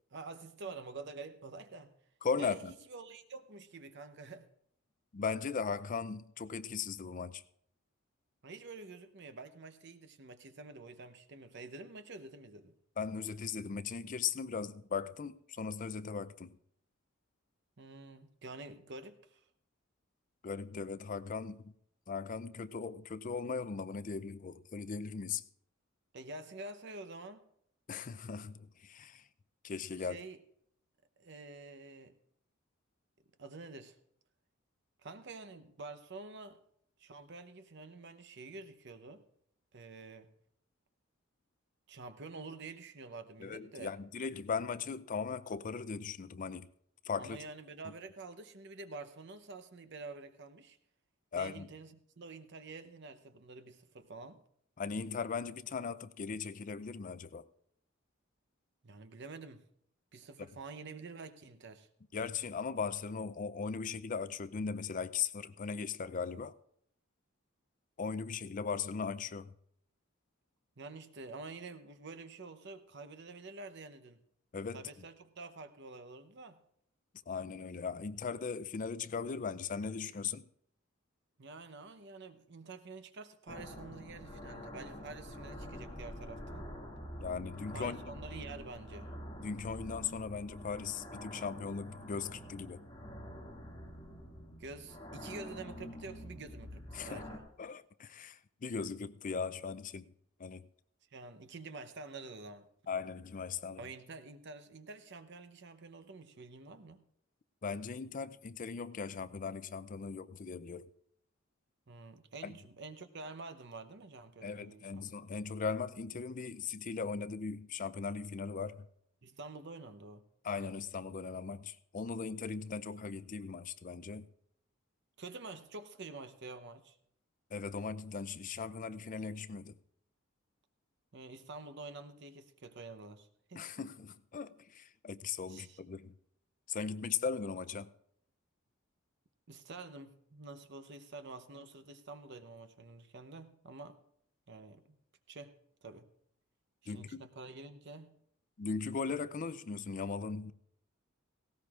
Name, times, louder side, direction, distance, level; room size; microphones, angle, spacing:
voice 1, 0.1-1.9 2.4-4.5 8.4-12.7 17.8-19.4 26.1-27.4 30.0-30.4 31.2-32.2 33.4-34.0 35.0-36.6 37.0-39.2 39.7-40.3 41.9-43.9 47.2-50.8 51.3-54.4 58.8-59.6 60.1-61.9 70.8-74.2 74.7-76.6 81.4-86.7 87.7-89.1 94.6-97.4 101.1-102.7 103.8-107.0 111.9-115.1 119.2-120.2 125.2-127.0 131.1-133.7 135.5-135.8 139.5-144.0 144.5-145.0 145.3-145.5 145.8-146.1 146.8-148.2, right 3 dB, 55° right, 0.8 m, -48 dB
voice 2, 2.2-2.7 5.1-7.4 13.0-16.5 20.4-21.7 22.1-25.5 27.9-29.2 29.6-30.2 43.4-46.7 47.1-47.4 51.3-51.7 54.8-57.5 62.1-66.5 68.0-69.5 74.5-74.8 77.3-80.4 87.2-88.0 89.4-92.8 96.9-97.2 97.6-100.1 100.4-100.7 102.9-103.8 107.6-110.9 112.4-112.5 114.4-118.9 120.4-124.3 127.5-129.8 133.5-136.2 136.7-137.9 146.9-147.2 148.6-150.5, left 5 dB, 40° left, 0.4 m, -38 dB
sound 1, 83.5-97.4, equal, 20° left, 2.1 m, -47 dB
18.0 x 16.5 x 2.4 m
head